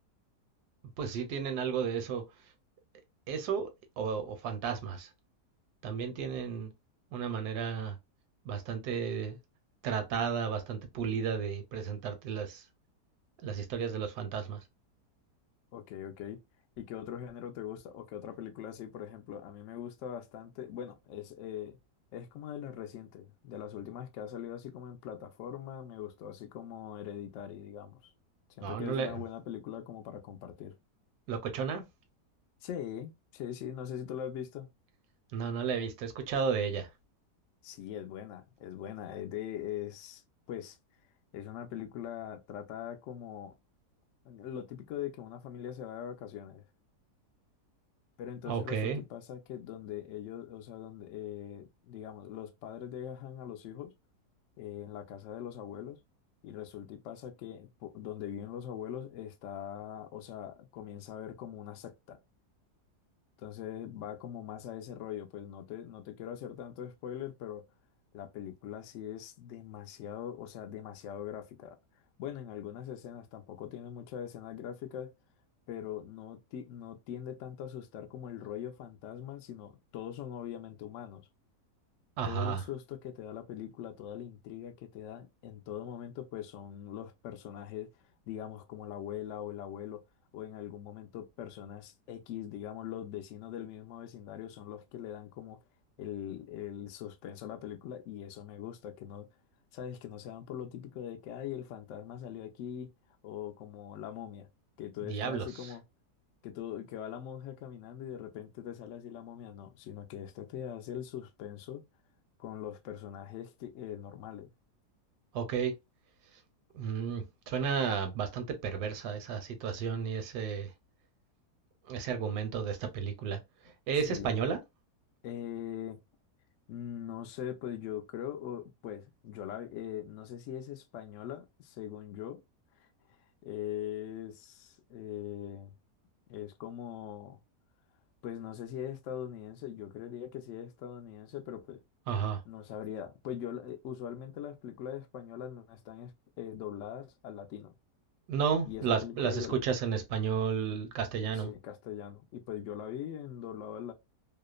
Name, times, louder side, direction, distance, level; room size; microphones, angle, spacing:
voice 1, 1.0-2.2 3.3-3.7 4.0-5.1 5.8-6.7 7.1-8.0 8.4-9.4 9.8-12.6 13.4-14.6 28.6-29.2 31.3-31.8 35.3-36.9 48.5-49.0 82.2-82.6 105.1-105.7 115.3-115.7 116.7-120.7 121.9-123.4 123.9-124.6 142.1-142.4 148.3-151.5, right 6 dB, 80° right, 1.1 m, -33 dB
voice 2, 15.7-16.4 16.8-21.8 22.1-28.1 28.5-30.7 32.6-34.7 37.6-40.2 40.5-40.8 41.3-43.5 44.2-46.6 48.2-53.9 54.6-56.0 56.4-62.2 63.4-67.6 68.1-71.8 72.2-75.1 75.7-81.3 82.2-87.9 88.3-90.0 90.3-95.6 96.0-99.3 99.7-102.9 103.2-104.5 104.8-105.8 106.4-111.8 112.4-114.5 124.1-124.4 125.2-126.0 126.7-132.4 132.8-135.7 136.3-137.4 138.2-141.8 142.5-147.7 148.7-149.6 151.4-153.9, left 10 dB, 75° left, 0.7 m, -42 dB
2.9 x 2.0 x 2.3 m
omnidirectional pair, 1.8 m